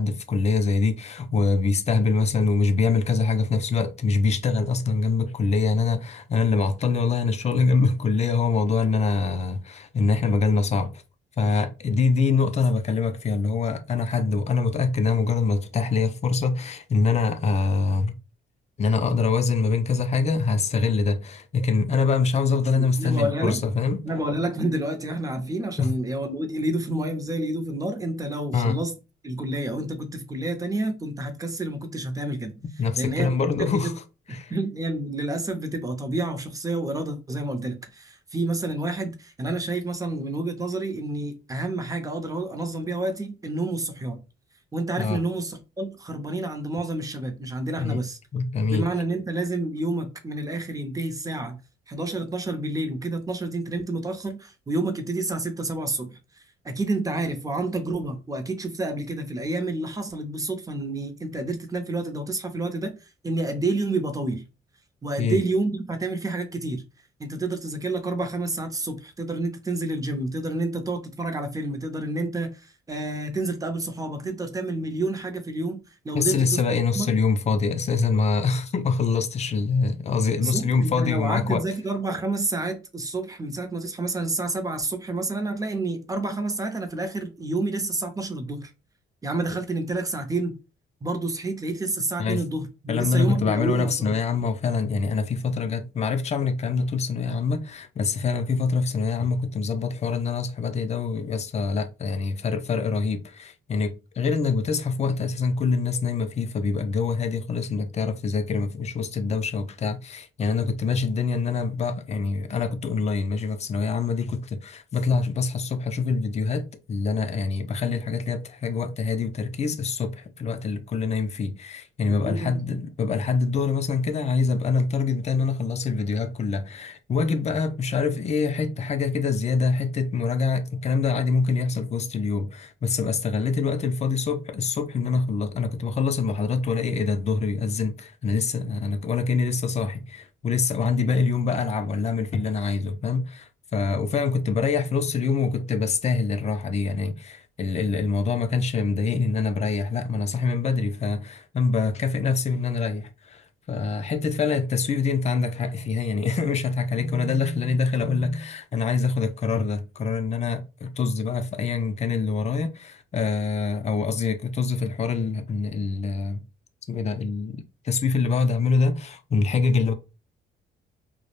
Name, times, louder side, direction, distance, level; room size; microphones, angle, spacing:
voice 1, 0.0-10.9 11.4-18.2 18.8-24.0 25.8-25.9 28.5-28.8 32.8-34.0 34.3-34.5 45.0-45.2 47.8-48.0 48.3-48.9 65.2-65.4 76.1-81.6 92.2-92.4 92.9-166.4 166.9-169.9, left 4 dB, 35° left, 0.4 m, -25 dB
voice 2, 22.8-23.6 24.0-28.9 29.2-32.6 33.0-33.3 33.6-33.9 34.3-44.2 44.7-48.2 48.7-51.6 51.9-56.2 56.6-63.0 63.2-64.4 65.0-66.8 67.2-76.6 76.9-77.1 80.4-88.7 89.2-90.6 91.0-94.1 122.0-122.8, right 2 dB, 15° right, 0.5 m, -29 dB
2.3 x 2.0 x 3.0 m
cardioid pair, 90°, 20 cm